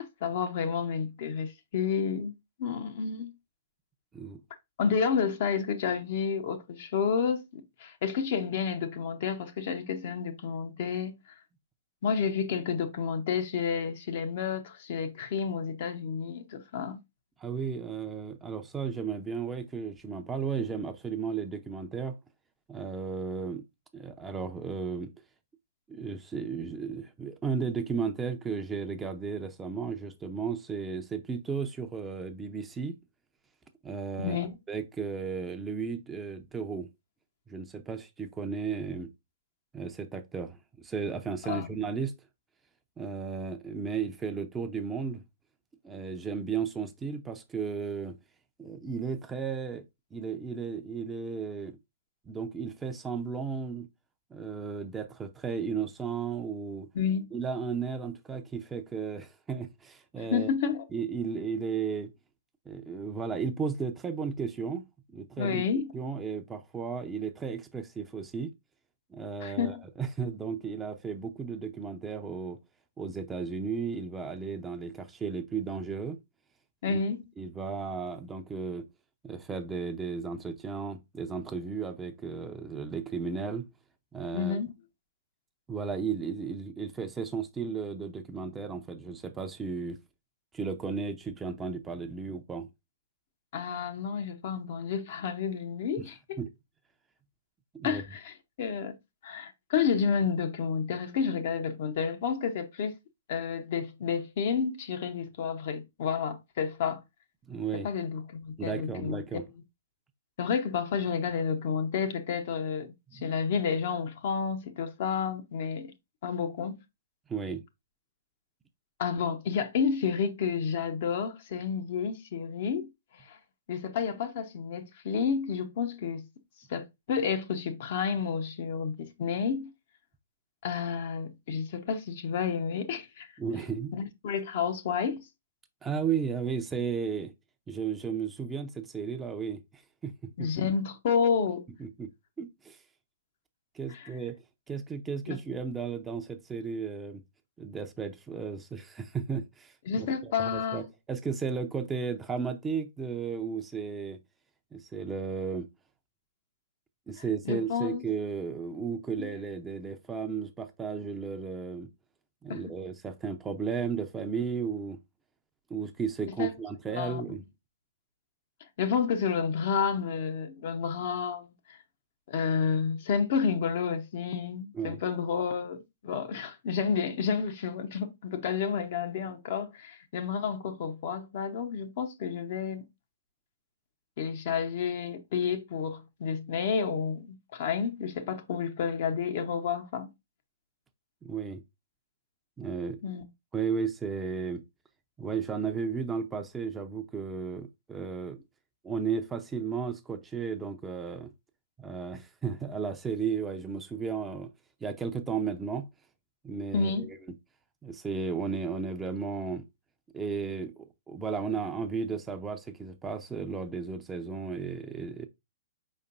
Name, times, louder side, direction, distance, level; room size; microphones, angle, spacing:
voice 1, 0.0-2.3 2.6-3.3 4.8-11.2 12.0-17.0 34.2-34.6 41.4-41.8 56.9-57.3 60.2-60.8 65.4-65.9 69.4-69.8 76.8-77.3 84.3-84.7 93.5-96.2 97.8-99.0 99.2-102.9 103.3-107.0 107.7-109.2 110.4-115.9 116.2-116.8 119.0-122.9 123.2-123.4 123.7-126.3 126.7-129.7 130.6-133.3 133.9-135.2 140.4-141.6 143.9-144.1 145.3-145.4 149.9-150.8 157.4-158.0 159.2-159.3 162.5-162.7 166.4-166.5 166.9-167.3 168.8-171.5 172.3-182.9 184.2-190.1 193.0-193.2 206.7-207.0, left 6 dB, 55° left, 0.7 m, -30 dB
voice 2, 17.4-22.2 22.7-23.6 23.9-25.1 25.9-33.0 33.8-34.4 34.7-36.9 37.5-39.1 39.7-42.1 43.0-45.2 45.8-48.2 48.6-49.8 50.1-51.8 52.3-53.9 54.3-56.9 57.3-60.5 60.9-62.1 62.7-65.7 65.9-68.5 69.1-72.6 73.0-76.2 76.9-77.0 77.4-78.9 79.2-83.7 84.1-84.6 85.7-90.0 90.5-92.7 96.0-96.1 96.4-96.5 97.7-98.0 107.5-107.9 108.6-109.4 113.1-113.3 117.3-117.6 133.4-133.9 135.8-137.3 137.7-140.5 141.8-142.1 142.4-142.8 143.7-144.4 144.7-147.2 147.6-154.2 154.7-155.7 157.1-161.9 162.4-165.0 165.7-167.4 174.7-175.0 191.2-191.6 192.6-193.0 193.5-194.6 195.2-198.4 198.8-201.3 201.8-204.5 204.8-205.9 206.4-207.2 207.8-209.6 210.1-215.3, right 5 dB, 15° right, 0.6 m, -34 dB
5.0 x 4.2 x 2.5 m
figure-of-eight pair, 120°, 0 cm